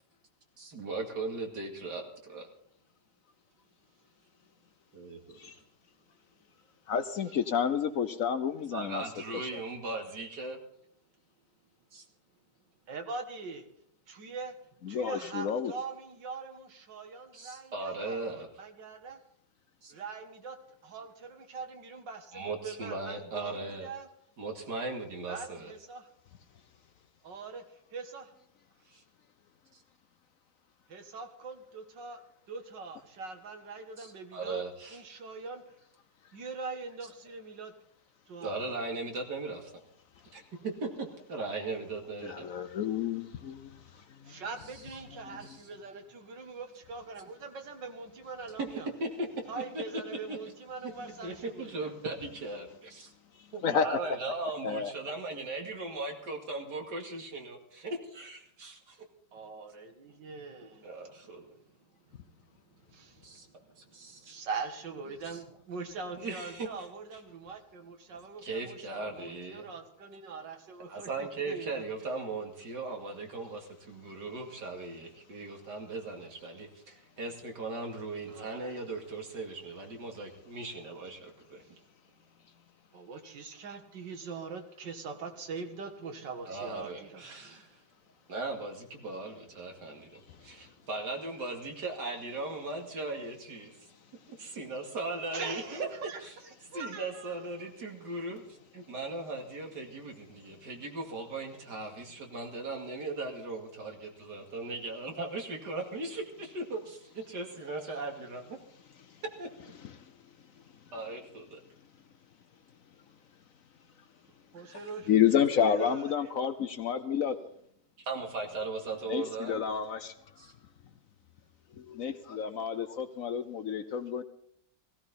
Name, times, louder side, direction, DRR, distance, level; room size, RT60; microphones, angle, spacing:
voice 1, 0.6-2.5 4.9-5.5 8.7-10.6 11.9-12.0 17.3-18.5 19.8-19.9 22.3-23.9 24.4-25.7 29.7-29.8 34.0-35.0 38.4-39.7 40.3-42.5 45.4-45.6 48.6-48.7 49.0-49.3 50.3-50.4 50.8-50.9 51.2-53.1 53.5-59.0 60.8-61.5 63.2-63.5 63.8-64.4 65.2-65.4 66.2-66.7 68.4-69.7 70.9-81.6 86.5-87.8 88.3-93.7 94.4-95.9 96.7-108.6 109.4-109.5 110.9-111.6 114.6-114.8 118.0-119.6 120.4-120.5, right 3 dB, 70° right, 2 dB, 2.9 m, -38 dB
voice 2, 6.9-9.0 9.5-9.6 14.8-15.7 42.2-44.4 53.6-54.0 54.6-54.9 109.1-109.2 109.8-110.0 115.1-117.4 119.1-120.1 121.7-124.2, left 8 dB, 60° left, 11 dB, 1.0 m, -30 dB
voice 3, 12.9-13.7 14.1-14.6 14.9-19.2 19.9-20.6 20.8-24.1 25.3-26.1 27.2-27.6 27.9-28.2 30.9-32.2 32.5-34.6 34.9-35.6 36.3-37.7 38.3-38.9 44.2-48.9 49.5-51.9 59.3-71.8 78.3-78.8 81.6-81.7 82.9-87.7 90.5-90.9 95.3-97.7 114.5-116.1, right 4 dB, 85° right, 6 dB, 2.3 m, -43 dB
17.5 x 16.0 x 4.2 m, 0.68 s
omnidirectional pair, 1.9 m